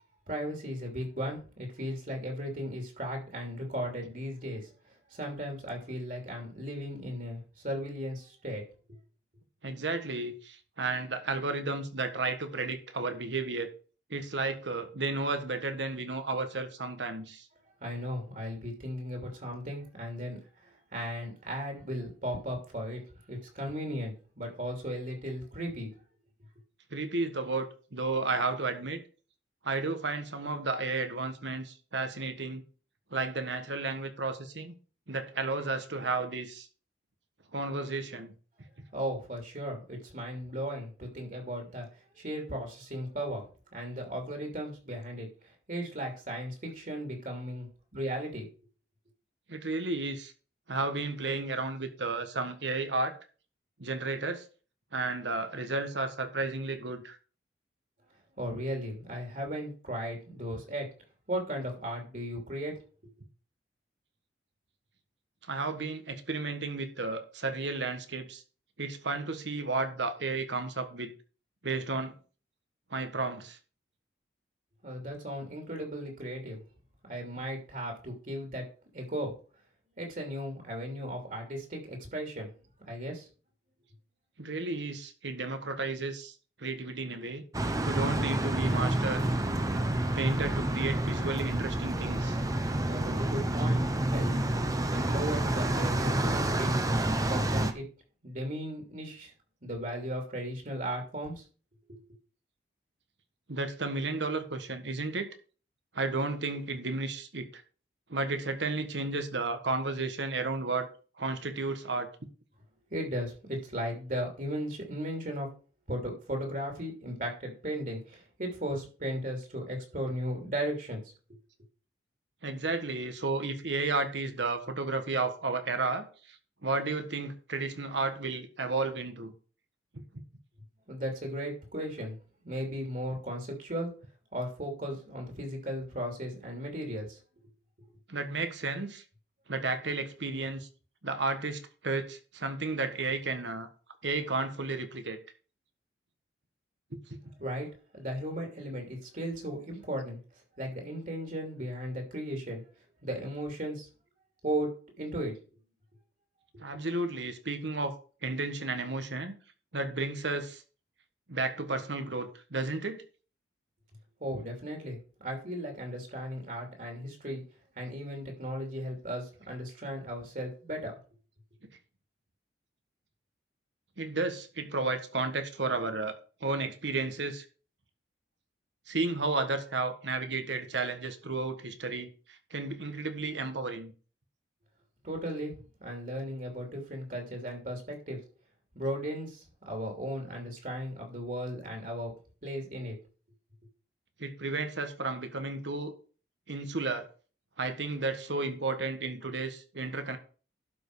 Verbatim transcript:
Privacy is a big one. It feels like everything is tracked and recorded these days. Sometimes I feel like I'm living in a surveillance state. Exactly. And the algorithms that try to predict our behavior, it's like uh, they know us better than we know ourselves sometimes. I know I'll be thinking about something and then an ad will pop up for it. It's convenient but also a little creepy. Creepy is the word, though I have to admit, I do find some of the A I advancements fascinating, like the natural language processing that allows us to have this conversation. Oh, for sure. It's mind blowing to think about the sheer processing power and the algorithms behind it. It's like science fiction becoming reality. It really is. I have been playing around with uh, some A I art generators, and the results are surprisingly good. Oh, really? I haven't tried those yet. What kind of art do you create? I have been experimenting with uh, surreal landscapes. It's fun to see what the A I comes up with based on my prompts. Uh, that sounds incredibly creative. I might have to give that a go. It's a new avenue of artistic expression, I guess. It really is. It democratizes creativity in a way. You don't need to be master painter to create visually interesting things. Uh, that's a good point. It empowers the creative spirit, but can it diminish the value of traditional art forms? That's the million dollar question, isn't it? I don't think it diminishes it, but it certainly changes the conversation around what constitutes art. It does. It's like the invention invention of photo- photography impacted painting. It forced painters to explore new directions. Exactly. So, if A I art is the photography of our era, what do you think traditional art will evolve into? That's a great question. Maybe more conceptual or focus on the physical process and materials. That makes sense. The tactile experience, the artist touch, something that A I can uh, A I can't fully replicate. Right? The human element is still so important, like the intention behind the creation, the emotions poured into it. Absolutely. Speaking of intention and emotion, that brings us back to personal growth, doesn't it? Oh, definitely. I feel like understanding art and history and even technology help us understand ourselves better. It does. It provides context for our uh, own experiences, seeing how others have navigated challenges throughout history can be incredibly empowering. Totally, and learning about different cultures and perspectives broadens our own understanding of the world and our place in it. It prevents us from becoming too insular. I think that's so important in today's interconnected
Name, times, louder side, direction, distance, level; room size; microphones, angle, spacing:
voice 1, 0.3-4.7 5.1-8.6 17.8-23.0 23.3-25.9 38.9-41.9 42.2-43.5 43.7-45.3 45.7-48.5 58.4-60.9 61.3-62.7 63.0-63.1 74.8-76.6 77.0-78.6 78.9-79.3 80.0-82.5 82.8-83.3 92.9-94.5 94.9-96.7 97.3-97.8 98.2-99.3 99.6-101.4 101.9-102.0 112.9-115.5 115.9-121.0 130.9-132.2 132.4-133.9 134.3-137.2 147.4-147.7 147.9-150.2 150.6-152.6 153.0-153.9 154.4-154.7 155.0-155.3 156.5-156.6 164.2-167.4 167.8-171.0 185.0-188.2 188.7-192.1 192.4-193.0, equal, 45° right, 2.9 m, -36 dB
voice 2, 9.6-13.7 14.1-17.5 26.9-29.0 29.6-32.6 33.1-34.7 35.1-36.7 37.5-38.3 49.5-50.3 50.7-53.1 53.8-54.4 54.9-57.2 65.5-68.4 68.8-71.1 71.6-72.1 72.9-73.6 84.4-86.3 86.6-87.4 87.8-89.2 90.1-92.4 103.5-105.3 105.9-107.6 108.1-110.9 111.2-112.1 122.4-126.4 126.6-129.3 129.9-130.2 138.1-139.0 139.5-140.7 141.0-143.7 144.0-145.2 156.6-158.0 158.2-159.4 159.7-160.6 161.3-163.0 171.6-171.7 174.0-176.1 176.4-177.4 178.9-183.9 194.2-195.9 196.5-197.0 197.6-200.2, right 3 dB, 75° right, 1.4 m, -33 dB
sound 1, 87.5-97.7, right 1 dB, 20° right, 0.7 m, -29 dB
11.5 x 5.3 x 4.8 m
head